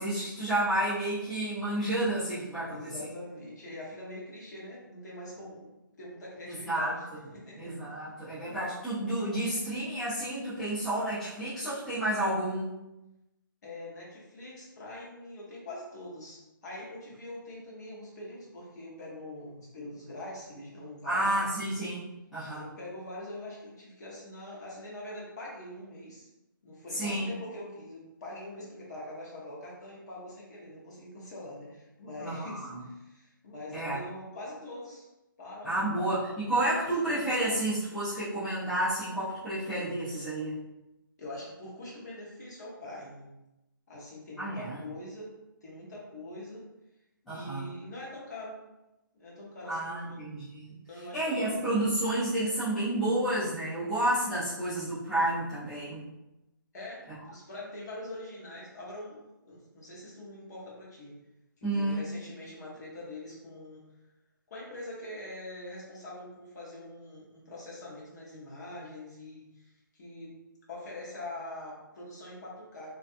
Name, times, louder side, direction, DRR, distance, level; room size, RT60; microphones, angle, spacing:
voice 1, 0.0-2.9 6.5-7.0 7.6-12.7 21.0-22.6 26.9-27.3 32.2-32.8 33.7-34.0 35.6-40.6 44.4-44.8 47.3-47.7 49.7-50.8 51.1-56.0 61.6-62.0, right 1 dB, ahead, -15 dB, 0.4 m, -30 dB
voice 2, 2.6-5.7 6.0-7.1 7.3-7.7 13.6-21.3 22.5-26.3 26.6-35.1 35.4-37.3 41.2-43.3 43.9-45.3 45.6-46.6 47.2-48.6 49.1-50.3 50.7-51.6 56.7-61.2 61.7-63.8 64.5-70.3 70.7-72.9, left 1 dB, 50° left, -5 dB, 1.0 m, -43 dB
2.5 x 2.1 x 2.5 m, 0.96 s
hypercardioid pair, 160°, 11 cm